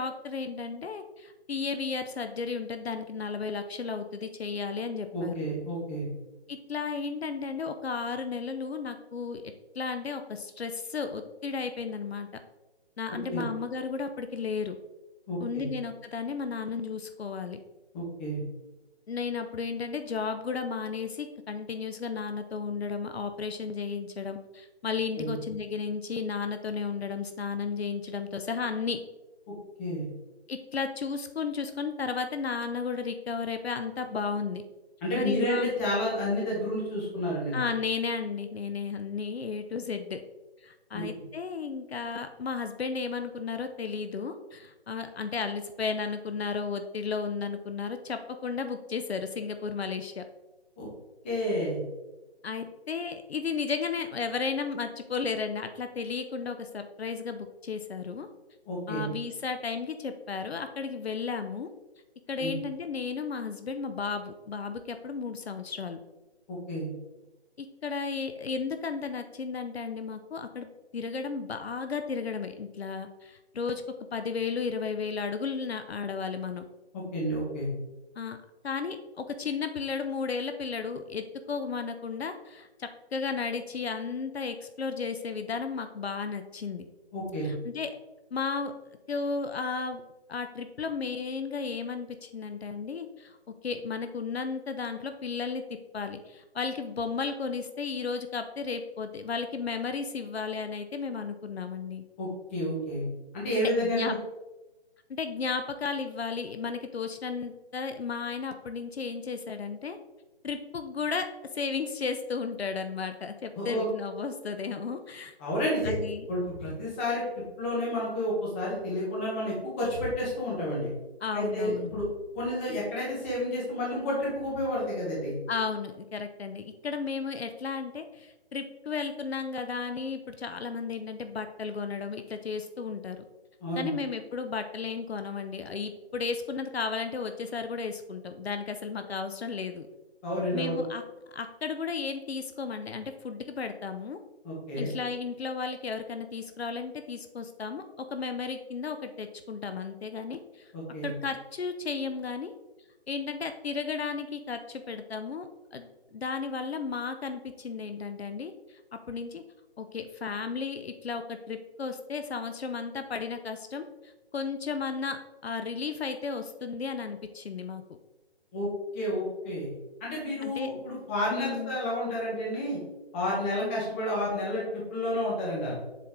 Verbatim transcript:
Doctor ఏంటంటే TAVR surgery ఉంటది. దానికి నలభై లక్షలు అవుతది చేయాలి అని జెప్పారు. ఓకే. ఓకే. ఇట్లా ఏంటంటే అండి ఒక ఆరు నెలలు నాకు ఎట్లా అంటే ఒక స్ట్రెస్ ఒత్తిడయిపోయిందనమాట. నా అంటే ఓకే. మా అమ్మగారు గూడా అప్పటికి లేరు. ఓకే. ఉంది నేనొక్కదాన్నే మా నాన్నని జూసుకోవాలి. ఓకే. నేనప్పుడు ఏంటంటే జాబ్ గూడా మానేసి కంటిన్యూయస్‌గా నాన్నతో ఉండడం, ఆపరేషన్ చేయించడం, మళ్ళీ హ్మ్. ఇంటికొచ్చిన దగ్గర నుంచి నాన్నతోనే ఉండడం, స్నానం చేయించడంతో సహా అన్నీ. ఓకే. ఇట్లా చూసుకొని, చూసుకొని తర్వాత నాన్న గూడా రికవర్ అయిపోయి అంతా బావుంది. అంటే మరి మీరే మా అంటే చాలా అన్ని దగ్గరుండి ఆ! చూసుకున్నారండయితే. నేనే అండి. నేనే అన్నీ ఏ టు జెడ్. ఓకే. అయితే ఇంకా మా హస్బెండ్ ఏమనుకున్నారో తెలీదు. ఆహ్, అంటే అలిసిపోయాననుకున్నారో, ఒత్తిడిలో ఉందనుకున్నారో చెప్పకుండా బుక్ చేశారు సింగపూర్, మలేషియా. ఓకే. అయితే ఇది నిజంగానే ఎవరైనా మర్చిపోలేరండి. అట్లా తెలియకుండా ఒక సర్ప్రైజ్‌గా బుక్ చేశారు. ఓకే. ఆహ్, వీసా టైంకి చెప్పారు. అక్కడికి వెళ్ళాము. హ్మ్. ఇక్కడేంటంటే నేను, మా హస్బెండ్, మా బాబు. బాబుకి అప్పుడు మూడు సంవత్సరాలు. ఓకే. ఇక్కడ ఎ ఎందుకంత నచ్చిందంటే అండి మాకు, అక్కడ తిరగడం బాగా తిరగడమే. ఇట్లా రోజుకొక పది వేలు, ఇరవై వేలు అడుగులు నడవాలి మనం. ఓకే అండి. ఓకే. ఆ! కానీ ఒక చిన్న పిల్లాడు మూడు ఏళ్ల పిల్లాడు ఎత్తుకోమనకుండా చక్కగా నడిచి అంతా ఎక్స్‌ప్లోర్ చేసే విధానం మాకు బా నచ్చింది. ఓకే. అంటే మాకు ఆహ్, ఆ ట్రిప్‌లో మెయిన్‌గా ఏమనిపించిందంటే అండి, ఓకే. మనకున్నంత దాంట్లో పిల్లల్ని తిప్పాలి. వాళ్ళకి బొమ్మలు కొనిస్తే ఈరోజు కాకపోతే రేపు పోతాయి. వాళ్ళకి మెమోరీస్ ఇవ్వాలి అనైతే మేమనుకున్నామండి. ఓకే. ఓకే. అంటే ఏ అంటే విధంగా జ్ఞా అండి? అంటే జ్ఞాపకాలివ్వాలి. మనకి తోచినంత మా ఆయన అప్పటి నుంచి ఏం చేశాడంటే, ట్రిప్పుకి గూడా సేవింగ్స్ చేస్తూ ఉంటాడనమాట. చెప్తే ఓహ్! మీకు నవ్వొస్తదేమో. అవునండి. జె అది ఇప్పుడు ప్రతిసారి ట్రిప్‌లోనే మనకు ఒక్కోసారి తెలియకుండానే మనం ఎక్కువ ఖర్చు పెట్టేస్తూ ఉంటామండి. అయితే అవునవును. ఇప్పుడు కొన్ని ఎక్కడైతే సేవింగ్ చేస్తే మళ్ళీ ఇంకో ట్రిప్‌కి ఉపయోగపడతాయి కదండీ! అవును. కరెక్ట్ అండి. ఇక్కడ మేము ఎట్లా అంటే, ట్రిప్‌కి వెళ్తున్నాం గదా! అని ఇప్పుడు చాలామందేంటంటే బట్టలు గొనడం ఇట్లా చేస్తూ ఉంటారు. కానీ అవును. మేమెప్పుడు బట్టలేం కొనమండి. ఇప్పుడేసుకున్నది కావాలంటే వచ్చేసారి గూడా యేసుకుంటాం. దానికసలు మాకు అవసరం లేదు. అవునండి. మేము అవును. అక్ అక్కడ గూడా ఏం తీసుకోమండి. అంటే ఫుడ్‌కి పెడతాము. ఓకే. ఇట్లా ఇంట్లో వాళ్ళకి ఎవరికైనా తీసుకురావాలంటే తీసుకొస్తాము. ఒక మెమరీ కింద ఒకటి తెచ్చుకుంటాం అంతేగాని, ఓకే. అక్కడ ఖర్చు చెయ్యం గానీ, ఏంటంటే అది తిరగడానికి ఖర్చు పెడతాము. ఆహ్, దానివల్ల మాకనిపించిందేంటంటే అండి, అప్పటి నుంచి ఓకే. ఫ్యామిలీ ఇట్లా ఒక ట్రిప్‌కొస్తే సంవత్సరం అంతా పడిన కష్టం కొంచెమన్నా ఆహ్, రిలీఫ్ అయితే వస్తుంది అని అనిపించింది మాకు. ఓకే. ఓకే. అంటే మీరు అంటే ఇప్పుడు హ్మ్. ఫారినర్స్ ఎలా ఉంటారంటే అండి, ఆరు నెలలు కష్టపడి ఆరు నెలలు ట్రిప్పుల్లోనే ఉంటారండి ఆళ్ళు.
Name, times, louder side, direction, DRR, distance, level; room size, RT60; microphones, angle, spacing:
voice 1, 0.0-5.3 6.5-12.3 13.0-14.7 15.4-17.6 19.1-29.0 30.5-34.6 35.1-35.7 37.5-40.2 40.6-50.2 52.4-58.3 58.9-61.7 62.3-66.0 67.6-73.8 74.1-76.6 78.2-78.4 78.6-86.9 87.4-87.9 88.3-88.7 89.1-90.0 90.3-93.4 93.6-95.6 95.9-102.0 103.6-104.2 105.1-110.0 110.4-111.3 111.5-115.3 115.8-116.3 121.2-121.9 125.5-133.2 133.8-139.9 140.5-141.0 141.3-144.2 144.8-150.7 151.0-152.5 153.1-158.8 159.1-159.4 159.8-167.8 170.4-170.7 171.3-171.8 173.6-173.9, left 5 dB, 70° left, 8 dB, 0.7 m, -34 dB
voice 2, 5.1-6.1 13.3-13.4 15.3-15.6 17.9-18.4 25.2-25.3 29.8-30.1 35.0-37.5 40.9-41.0 50.8-50.9 51.2-51.8 58.7-59.1 62.4-62.5 66.5-66.9 76.9-77.7 87.1-87.5 102.2-103.0 103.3-104.2 113.6-113.8 115.4-115.9 116.3-120.9 121.3-122.0 122.3-125.4 133.6-133.9 140.2-140.8 144.4-144.9 150.7-151.1 168.5-168.7 168.9-169.7 170.0-172.8 173.1-175.7, left 1 dB, 10° left, -5 dB, 1.2 m, -30 dB
7.3 x 4.2 x 3.7 m, 1.1 s
hypercardioid pair, 165°, 33 cm